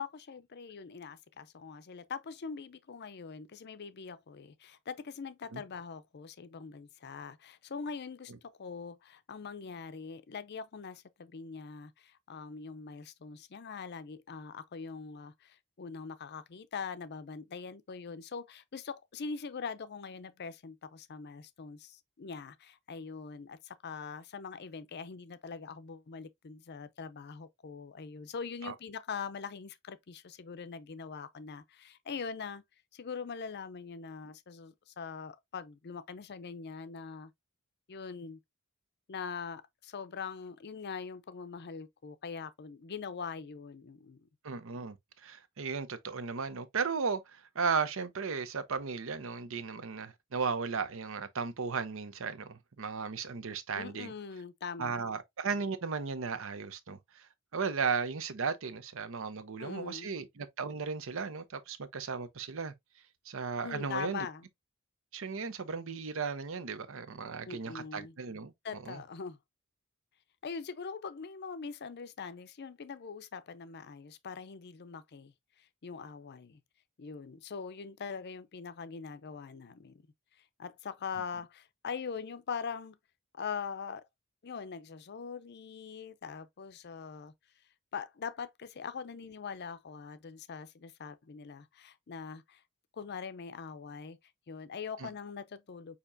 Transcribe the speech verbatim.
Ako siyempre yun inaasikaso ko nga sila tapos yung baby ko ngayon kasi may baby ako, eh. Dati kasi Hmm. nagtatrabaho ako sa ibang bansa. So ngayon Hmm. gusto ko ang mangyari lagi akong nasa tabi niya, um, yung milestones niya nga lagi, ah, ako yung, ah, unang makakakita, nababantayan ko yun. So gusto ko sinisigurado ko ngayon na present ako sa milestones niya, ayun. At saka sa mga event kaya hindi na talaga ako bumalik dun sa trabaho ko, ayun. So yun yung Ah. pinakamalaking sakripisyo siguro na ginawa ko na ayun, na siguro malalaman niya na sa su sa 'pag lumaki na siya ganyan na yun, na sobrang yun nga yung pagmamahal ko kaya ko ginawa yun, mm. Mm. Ayun, totoo naman 'no. Pero, ah, siyempre sa pamilya 'no, hindi naman na nawawala yung, ah, tampuhan minsan 'no, mga misunderstanding. Mm, tama. Ah, paano niyo naman yan naayos 'no? Well, ah, yung sa dati 'no, sa mga magulang mo Mm. kasi ilang taon na rin sila 'no, tapos magkasama pa sila. Sa Hmm, ano ngayon 'di ba, tama. relasyon ngayon sobrang bihira na niyan 'di ba, yung mga ganyang Mm, katagal 'no, oo. totoo. Ayun, siguro kapag may mga misunderstandings, yun pinag-uusapan ng maayos para hindi lumaki yung away, yun. So, yun talaga yung pinakaginagawa namin. At saka Mm. ayun, yung parang, ah, yun nagso-sorry tapos, ah, pa dapat kasi ako naniniwala ako, ah, dun sa sinasabi nila na kunwari may away, yun ayoko Mm. ng natutulog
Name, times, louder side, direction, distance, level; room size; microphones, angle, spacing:
voice 1, 0.0-32.6 32.9-37.3 37.9-38.4 39.1-44.2 53.8-55.0 59.6-60.2 63.6-64.4 67.4-68.1 68.6-69.4 70.4-75.3 75.8-76.6 77.0-80.0 80.6-83.0 83.3-84.0 84.4-87.3 87.9-92.6 92.9-94.2 94.5-96.0, left 5 dB, 50° left, 0.5 m, -42 dB
voice 2, 44.4-44.9 45.2-54.1 54.8-62.7 63.3-64.3 65.1-69.0 95.0-95.1, right 5 dB, 65° right, 0.7 m, -35 dB
6.7 x 2.9 x 2.6 m
head